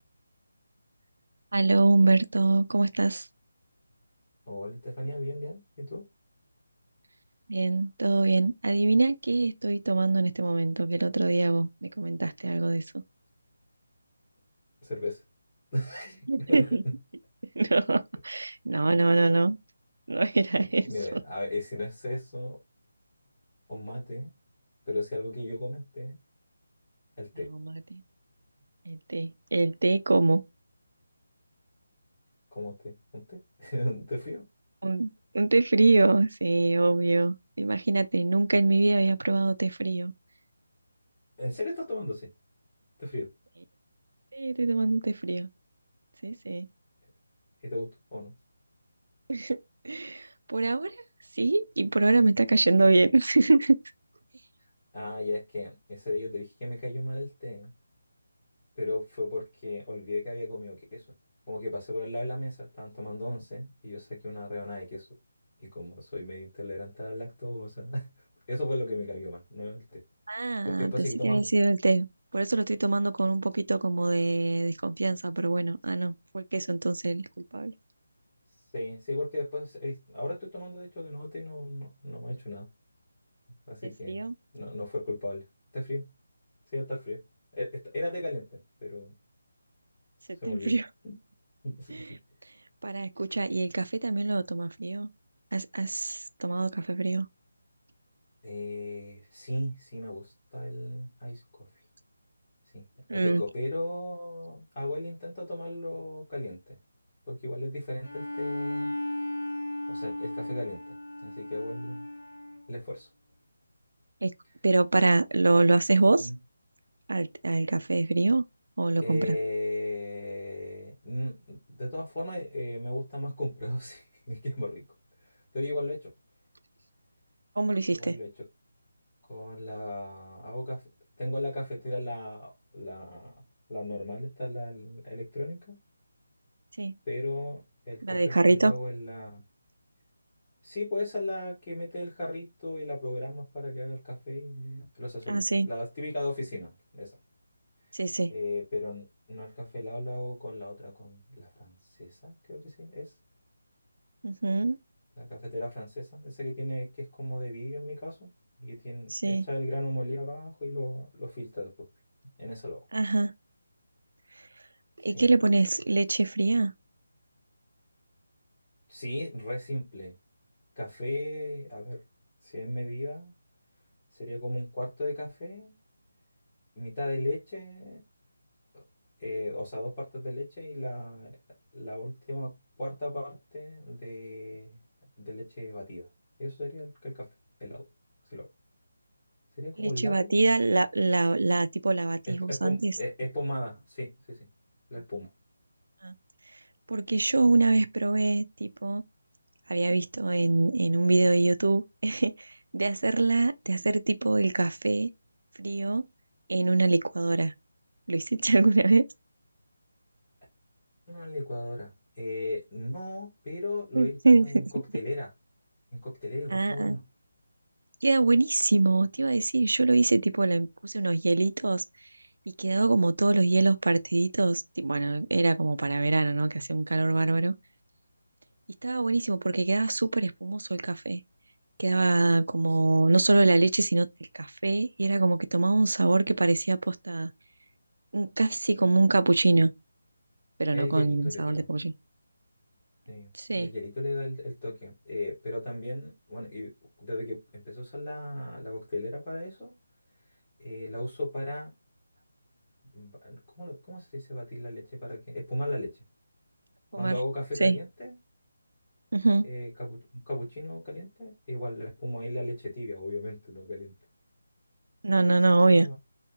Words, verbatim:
Aló Humberto, ¿cómo estás? Hola, Estefanía, bien, bien. ¿Y tú? Bien, todo bien. Adivina qué estoy tomando en este momento, que el otro día vos me comentaste algo de eso. Cerveza. No, no, no, no, no, no era Mira, eso. a ver, y si no es eso, un mate, pero si algo que yo comenté, el té. No, mate. El té. ¿El té cómo? ¿Cómo té? ¿Un té? ¿Un té frío? Un, un té frío, sí, obvio. Imagínate, nunca en mi vida había probado té frío. ¿En serio estás tomando así? ¿Té frío? Sí, sí, estoy tomando un té frío. Sí, sí. ¿Y te gusta o no? Por ahora, sí, y por ahora me está cayendo bien. Ah, ya es que ese día te dije que me cayó mal el té, pero fue porque olvidé que había comido queso. Como que pasé por el lado de la mesa, estaban tomando once y yo saqué una rebanada de queso. Y como soy medio intolerante a la lactosa, eso fue lo que me cayó mal, no el té. Porque Ah, después seguí pensé que había tomando. sido el té. Por eso lo estoy tomando con un poquito como de desconfianza, pero bueno, ah, no, fue el queso entonces el culpable. Sí, sí, porque después, eh, ahora estoy tomando de hecho de nuevo té y no, no, no me ha hecho nada. ¿De Así que frío? no, no fue culpable. Está frío. Sí, está frío. E- est- Era té caliente, pero Se se me te olvidó. frío. Sí. Para, escucha, ¿y el café también lo tomas frío? ¿Has, has tomado café frío? Eh, sí, sí me gusta el ice coffee. Sí, es Mm, rico, pero hago el intento de tomarlo caliente. Porque igual es diferente el té, o sea, el café caliente. Así que hago el, el esfuerzo. es- pero para, ¿lo, lo haces vos Mm. al, al café frío o lo compras? Eh, mm, de todas formas, eh, me gusta más comprado, sí, que es más rico. Pero igual lo he hecho, ¿Cómo lo igual lo hiciste? he hecho. Con la, hago café, tengo la cafetera, la, la, la normal, esta la electrónica, Sí. pero el ¿La de café frío lo jarrito? hago en la... Sí, pues esa es la que mete el jarrito y la programas para que haga el café y lo hace Ah, solito. sí, La típica de oficina, esa. sí, sí. Eh, pero n- no el café helado lo hago con la otra, con la francesa, creo que sí, es. Ujú, La cafetera francesa, esa que tiene, que es como de vidrio en mi caso, y tiene, echa sí, el grano molido abajo y lo, lo filtra después. En esa lo hago. ajá. ¿Y qué le Sí. pones? ¿Leche fría? Sí, re simple. Café, a ver, si es medida, sería como un cuarto de café, mitad de leche, eh, o sea, dos partes de leche y la, la última cuarta parte de, de leche batida. Eso sería el, el café, helado. Sí, lo- Sería como un Leche latte. batida, la, la, la tipo la batís Es, vos espum- antes. es- espumada, sí, sí, sí. La espuma. Ah, porque yo una vez probé, tipo, había visto en, en un video de YouTube de hacerla, de hacer tipo el café frío en una licuadora. ¿Lo hiciste alguna vez? Una licuadora. Eh, no, pero lo he hecho en coctelera. En coctelera igual queda Ah, bueno. queda buenísimo, te iba a decir, yo lo hice tipo, le puse unos hielitos y quedó como todos los hielos partiditos. ti- Bueno, era como para verano, ¿no? Que hacía un calor bárbaro. Y estaba buenísimo porque quedaba súper espumoso el café. Quedaba como no solo la leche, sino el café. Y era como que tomaba un sabor que parecía posta, un- casi como un capuchino, pero no El con hielito, yo sabor de creo. capuchino. Sí, el Sí. hielito le da el, el toque. Eh, pero también, bueno, y desde que empecé a usar la, la coctelera para eso, eh, la uso para... ¿Cómo, lo- cómo se dice batir la leche? Para que espumar la leche. Cuando Comer. hago café Sí. caliente, Ujú. eh, capu- un capuchino caliente, igual le espumo ahí la leche tibia, obviamente, no caliente. No, Y no, así no, obvio. queda.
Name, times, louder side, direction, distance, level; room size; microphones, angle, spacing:
voice 1, 1.5-3.3 7.5-13.0 16.3-16.8 17.6-19.6 20.1-20.8 21.1-21.2 27.5-28.0 28.9-30.4 34.8-40.1 44.3-45.5 46.2-46.7 49.3-49.6 49.8-51.0 51.4-53.8 70.3-72.1 72.3-77.3 77.5-77.7 84.1-84.3 90.3-90.9 91.9-92.1 92.8-95.1 95.5-97.3 103.1-103.4 114.2-114.3 114.6-116.3 117.1-118.4 118.8-119.4 127.6-128.2 136.8-137.0 138.0-138.7 145.3-145.7 147.9-148.3 154.2-154.8 159.1-159.5 162.9-163.3 165.0-166.7 189.8-192.9 196.0-196.1 196.9-199.0 199.7-205.1 205.6-206.1 206.5-207.5 208.1-209.0 214.0-214.7 216.5-217.0 218.0-221.8 222.5-227.5 228.8-231.2 231.8-234.1 234.3-237.3 238.1-239.7 240.6-241.9 243.4-243.7 256.9-257.2 257.6-257.8 259.1-259.5 265.0-265.9, right 3 dB, 75° right, 0.3 m, -24 dB
voice 2, 4.5-6.0 14.8-15.2 15.7-16.9 20.5-22.6 23.7-24.3 24.9-26.2 27.2-27.5 32.5-34.4 41.4-42.3 43.0-43.3 47.6-48.3 54.9-57.7 58.7-61.1 61.5-65.1 65.6-68.1 68.5-70.0 70.7-71.5 73.2-73.3 78.7-82.7 83.7-84.3 84.5-85.4 85.7-86.1 86.7-87.2 87.5-88.5 88.8-89.1 90.4-90.7 91.0-91.1 91.6-92.2 98.4-101.4 102.7-102.8 103.1-106.8 107.3-108.9 109.9-111.0 111.2-112.0 112.7-113.1 116.2-116.4 119.0-124.9 125.5-126.1 127.9-128.3 129.3-130.8 131.2-133.4 133.7-135.8 137.0-139.4 140.6-147.1 148.3-153.1 155.2-158.3 158.6-161.9 162.4-162.8 165.0-165.3 168.9-170.1 170.7-172.0 172.4-173.3 174.1-175.7 176.7-178.0 179.2-181.4 181.7-184.8 185.2-186.1 186.4-187.3 187.6-187.8 188.3-188.5 189.6-190.3 192.3-194.4 194.9-195.3 211.1-215.3 215.9-217.0 240.7-241.7 243.1-249.7 250.6-251.7 252.9-256.0 256.9-258.2 259.4-263.9 265.0-265.4 265.7-265.9, left 1 dB, 25° left, 1.3 m, -35 dB
Bowed string instrument, 108.0-112.7, left 1 dB, 80° left, 1.4 m, -36 dB
2.9 x 2.7 x 2.2 m
figure-of-eight pair, 175°, 0 cm